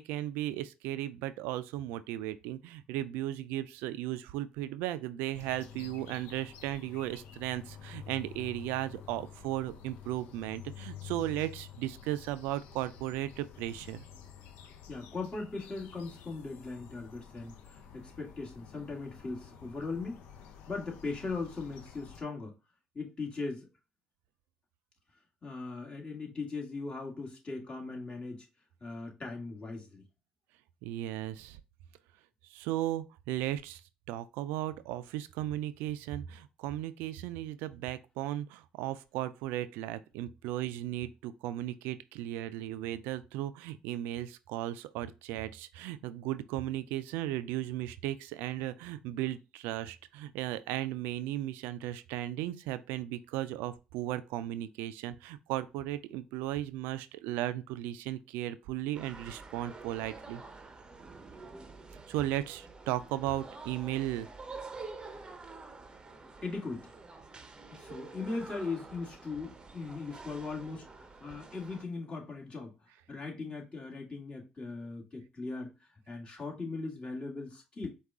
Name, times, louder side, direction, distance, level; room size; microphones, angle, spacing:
voice 1, 0.0-14.0 30.8-31.6 32.5-33.8 34.1-60.4 61.9-64.3, right 14 dB, 85° right, 0.3 m, -36 dB
sound 1, 5.3-22.2, left 8 dB, 80° left, 0.6 m, -50 dB
voice 2, 14.9-20.2 20.7-22.6 22.9-23.7 25.4-28.5 28.8-30.0 66.4-66.9 67.7-72.8 73.1-77.9, left 3 dB, 30° left, 1.9 m, -39 dB
sound 2, 58.9-71.8, right 3 dB, 25° right, 0.7 m, -48 dB
4.7 x 2.3 x 3.5 m
supercardioid pair, 70°, 3 cm